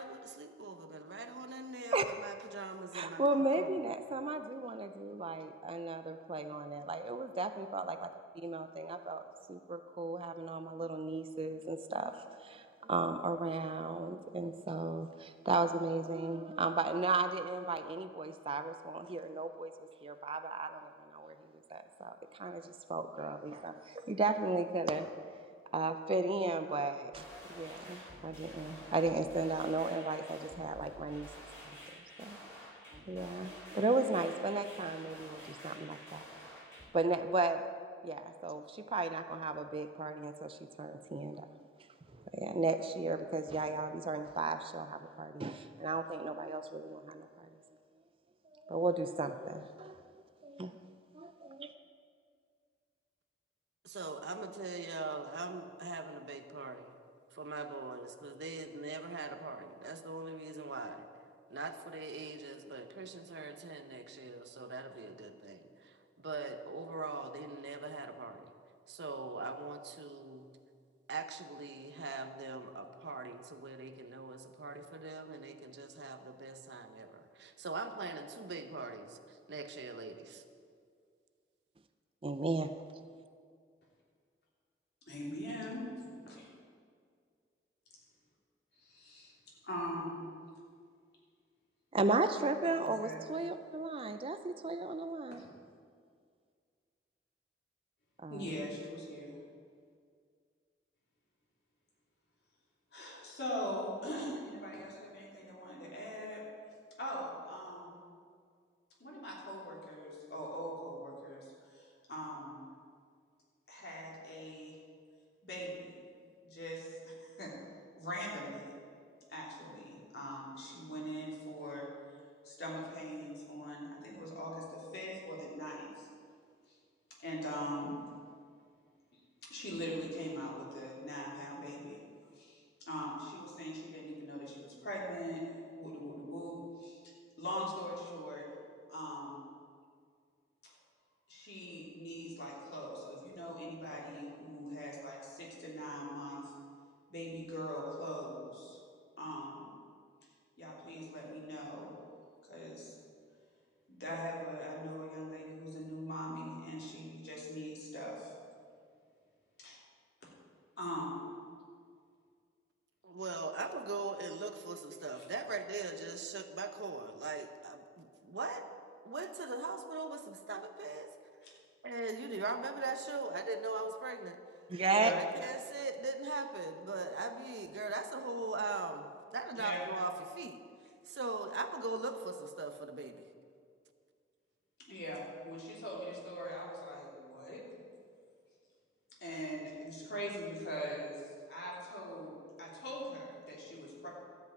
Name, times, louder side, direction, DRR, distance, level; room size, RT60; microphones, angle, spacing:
voice 1, 0.0-3.8 53.8-57.0 57.3-61.0 61.5-68.5 68.9-70.5 71.1-80.4 163.0-168.7 169.0-171.1 171.8-174.4 175.0-180.6 181.1-183.2, right 3 dB, 80° right, 8 dB, 0.8 m, -41 dB
voice 2, 2.9-8.1 8.4-9.2 9.5-19.7 20.0-21.4 21.7-25.1 25.7-31.3 31.6-31.8 32.2-32.4 32.9-36.2 36.9-37.6 38.0-41.6 42.2-47.5 48.5-50.0 50.4-50.8 51.1-51.7 82.2-82.7 91.9-95.4 98.2-98.5 174.7-175.1, right 3 dB, 30° right, 10 dB, 0.4 m, -35 dB
sound 1, 27.1-36.8, equal, 15° left, 2.5 m, -51 dB
voice 3, 85.1-86.5 88.8-89.3 89.6-90.2 92.7-93.2 95.4-95.5 98.3-99.4 102.9-106.4 107.0-108.0 109.0-112.6 113.7-114.7 115.4-115.9 116.4-117.5 118.0-118.7 119.3-121.9 122.4-126.1 126.7-126.8 127.2-128.0 129.4-132.0 132.3-132.6 132.9-137.1 137.4-138.4 138.9-139.4 141.3-146.5 147.1-148.8 149.2-149.7 150.6-151.9 152.4-152.9 153.9-158.3 159.6-159.8 160.2-160.3 160.8-161.2 174.8-175.2 179.5-179.8 184.9-187.6 189.2-194.1, equal, 70° left, -3 dB, 3.2 m, -42 dB
13.0 x 5.5 x 9.0 m, 2.1 s
head